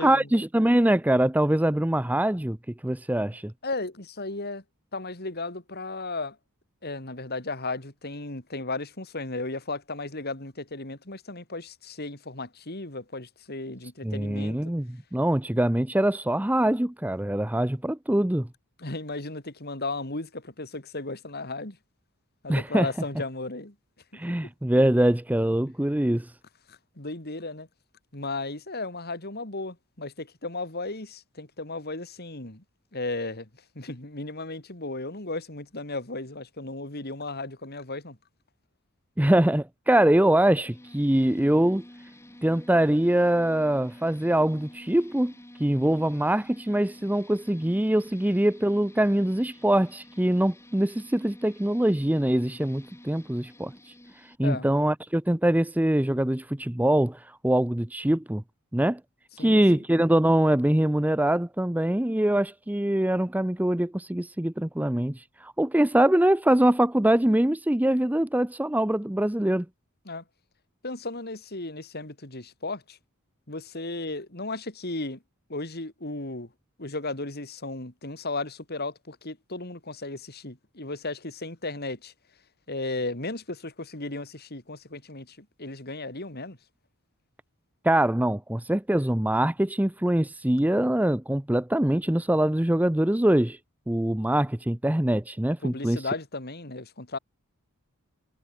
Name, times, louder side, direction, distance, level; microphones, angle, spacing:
voice 1, 0.0-2.6 2.8-3.5 14.0-18.5 22.5-22.9 24.1-26.3 39.2-41.8 42.4-45.3 45.6-53.7 54.4-58.4 58.7-59.0 59.4-69.7 87.8-93.6 93.9-96.0, right 1 dB, 5° right, 0.6 m, -23 dB
voice 2, 3.6-4.6 4.9-6.4 6.8-14.6 18.8-21.8 22.4-23.8 26.7-27.7 28.1-32.6 32.9-33.5 33.8-38.2 54.4-54.7 59.4-59.8 70.1-70.2 70.8-73.0 73.5-75.2 75.5-76.5 76.8-82.1 82.7-86.6 95.6-97.2, left 2 dB, 45° left, 3.8 m, -35 dB
sound 1, 40.6-54.3, left 1 dB, 10° left, 7.8 m, -49 dB
head